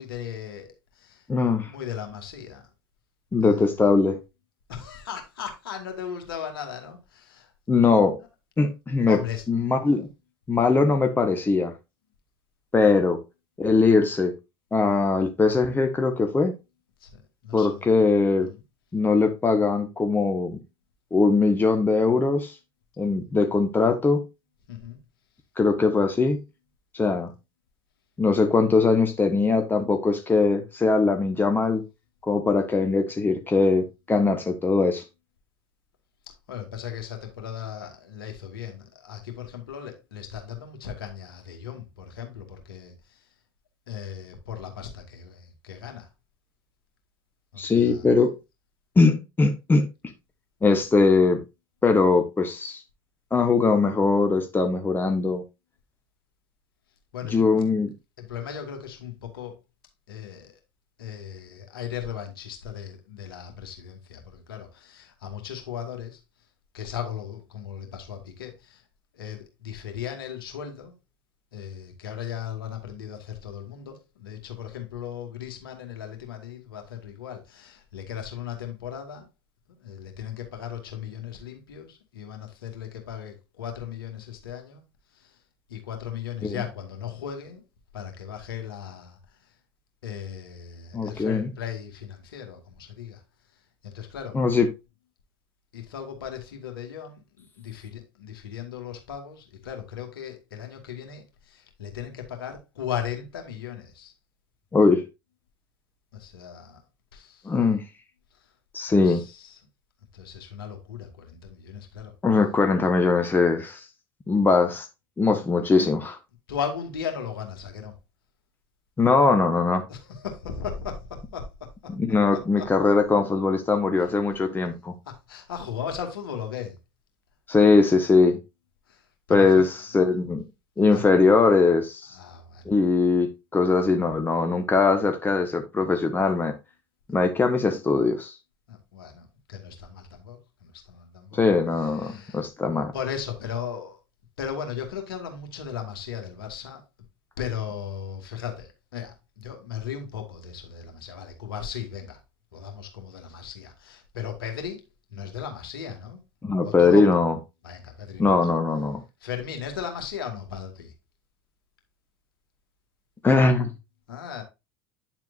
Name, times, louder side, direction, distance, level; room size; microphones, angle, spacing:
voice 1, 0.0-1.2 1.6-2.6 3.4-3.8 4.7-7.5 9.1-9.7 17.0-17.9 18.4-18.6 24.7-25.0 36.5-43.2 43.9-46.1 47.5-48.0 57.1-57.4 58.2-59.6 60.1-60.5 61.0-66.2 66.7-68.8 69.1-70.9 71.5-79.3 79.8-84.8 85.2-85.4 85.7-87.6 87.9-89.2 90.0-93.2 93.8-94.4 95.7-104.1 106.1-106.8 107.1-107.5 108.9-109.6 110.1-112.1 116.5-117.9 119.9-121.7 122.3-122.7 124.0-124.1 125.1-126.8 128.9-129.0 129.3-129.7 130.0-130.1 130.9-131.0 132.1-132.7 138.7-141.4 141.8-142.4 142.9-144.0 144.4-146.8 147.4-152.2 152.5-154.8 155.1-156.2 156.6-157.1 157.6-158.5 159.2-160.9 164.1-164.4, left 8 dB, 65° left, 2.3 m, -37 dB
voice 2, 1.3-1.7 3.3-4.2 7.7-8.2 8.6-9.2 9.5-10.1 10.5-11.7 12.7-13.2 13.6-14.3 14.7-16.5 17.5-18.5 18.9-20.6 21.1-22.5 23.0-24.2 25.6-26.4 26.9-27.3 28.2-31.8 32.3-35.0 47.6-48.3 48.9-49.9 50.6-51.4 51.8-52.8 53.3-55.4 57.3-57.9 86.4-86.6 90.9-91.5 94.3-94.7 104.7-105.0 107.4-107.8 108.7-109.2 112.2-113.8 114.3-114.9 115.2-116.2 119.0-119.8 121.9-124.9 127.5-128.4 129.3-130.4 130.8-132.1 132.6-136.5 137.1-138.4 141.3-142.9 156.4-157.4 158.2-159.0 163.2-163.7, left 4 dB, 15° left, 1.4 m, -21 dB
9.5 x 7.4 x 2.6 m
figure-of-eight pair, 75°, 13 cm